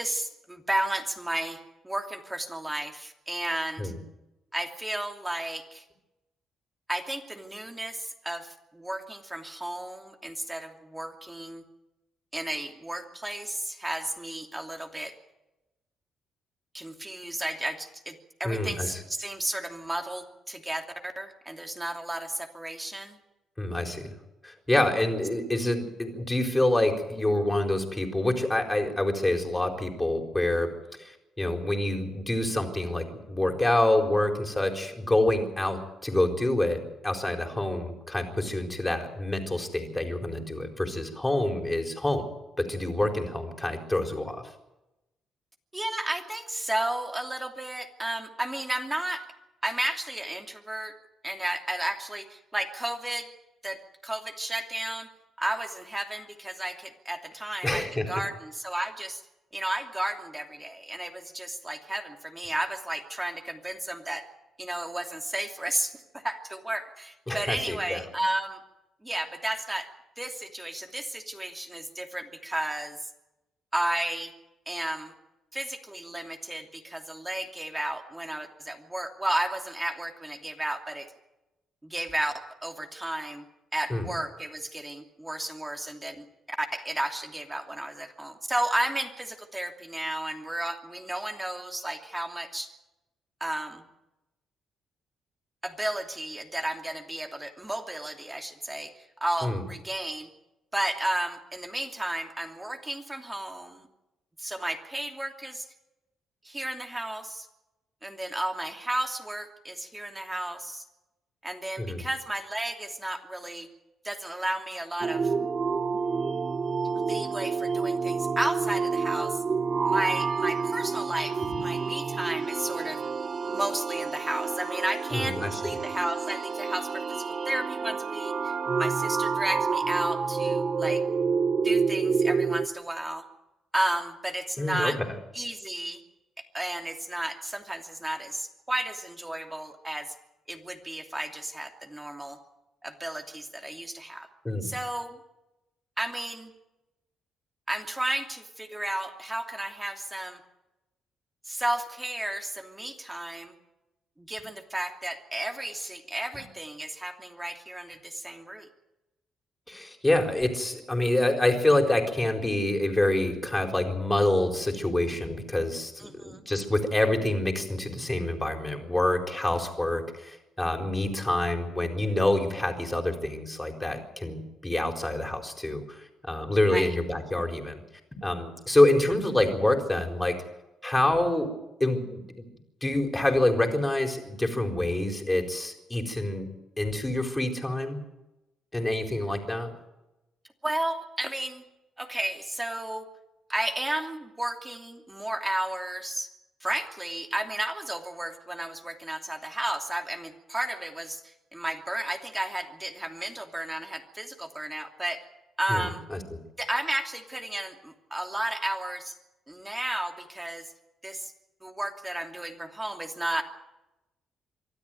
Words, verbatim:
just balance my work and personal life. And Good. I feel like I think the newness of working from home instead of working in a workplace has me a little bit confused. I, I just- it, Mm, everything I s- see. seems sort of muddled together, and there's not a lot of separation. Mm, I see. Yeah, and I is it i do you feel like you're one of those people which I I I would say is a lot of people where, you know, when you do something like work out, work and such, going out to go do it outside the home kind of puts you into that mental state that you're gonna do it versus home is home, but to do work in home kinda throws you off. Yeah, I think so a little bit. Um, I mean, I'm not. I'm actually an introvert, and I, I actually like COVID. The COVID shutdown. I was in heaven because I could at the time I could garden, so I just you know I gardened every day, and it was just like heaven for me. I was like trying to convince them that you know it wasn't safe for us to go back to work. But I see, anyway, yeah. um, yeah, but that's not this situation. This situation is different because I am physically limited because a leg gave out when I was at work. Well, I wasn't at work when it gave out, but it gave out over time at Mm, work. It was getting worse and worse. And then I, it actually gave out when I was at home. So I'm in physical therapy now, and we're, on- we, no one knows like how much, um, ability that I'm going to be able to mobility, I should say, I'll mm, regain. But um, in the meantime, I'm working from home, so my paid work is here in the house, and then all my housework is here in the house. And then mhm. because my leg is not really doesn't allow me a lot of leeway for doing things outside of the house, my my personal life, my me time is sort of mostly in the house. I mean, I can Mm, I see. leave the house. I leave the house for physical therapy once a week. My sister drags me out to like do things every once in a while. Um, but it's Mm, not okay. easy, and it's not sometimes it's not as quite as enjoyable as it would be if I just had the normal abilities that I used to have. Mm, So I mean, I'm trying to figure out how can I have some self-care, some me time, given the fact that every si- everything is happening right here under the same roof. Yeah, it's I mean, I I feel like that can be a very kind of like muddled situation because Hmm. just with everything mixed into the same environment, work, housework, uh, me time, when you know you've had these other things like that can be outside of the house too, um, literally in Right. your backyard even. Um, so in terms of like work then, like how in, do you have you like recognized different ways it's eaten into your free time and anything like that? Well, I mean, okay, so I am working more hours. Frankly, I mean, I was overworked when I was working outside the house. I, I mean, part of it was in my burn. I think I had didn't have mental burnout; I had physical burnout. But Mm, um, I see. th- I'm actually putting in m- a lot of hours now because this work that I'm doing from home is not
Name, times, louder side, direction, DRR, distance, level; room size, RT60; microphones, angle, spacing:
voice 1, 0.0-3.9 4.5-5.8 6.9-11.6 12.3-15.1 16.7-23.2 45.7-49.3 49.6-50.9 51.2-53.3 53.6-55.1 55.4-59.2 59.5-64.3 64.6-68.6 69.0-69.9 70.2-73.0 73.7-74.3 74.7-75.1 75.5-81.1 81.8-82.3 82.6-83.4 83.7-86.3 86.6-92.7 93.4-93.9 95.6-98.9 99.2-100.3 100.7-103.9 104.4-105.7 106.4-107.5 108.0-110.8 111.4-113.7 114.0-115.3 116.9-119.4 119.8-123.0 123.5-131.0 131.6-133.3 133.7-135.0 135.3-136.0 136.5-140.1 140.5-142.4 142.8-144.3 144.6-145.2 146.0-146.5 147.7-150.4 151.5-153.5 154.2-158.7 166.0-166.4 176.7-176.9 190.6-191.6 192.0-193.1 193.5-196.3 196.6-205.2 205.6-206.0 206.6-209.1 209.5-210.7 211.0-211.3 211.6-213.4, right 1 dB, 10° right, 4 dB, 2.8 m, -33 dB
voice 2, 18.4-19.0 23.6-24.1 24.4-30.7 31.0-42.3 42.6-44.4 57.6-58.1 67.3-68.0 83.9-84.1 99.4-99.6 111.8-112.0 121.5-121.6 125.1-125.6 134.6-135.1 144.4-144.7 159.7-177.8 178.2-180.4 180.8-181.5 181.8-182.2 182.8-186.5 186.8-188.0 188.7-189.7 205.7-206.2, left 1 dB, 15° left, 3 dB, 4.3 m, -27 dB
sound 1, 115.0-132.7, right 5 dB, 40° right, 1.3 m, -28 dB
24.5 x 13.0 x 9.2 m, 0.96 s
cardioid pair, 90°, 0 cm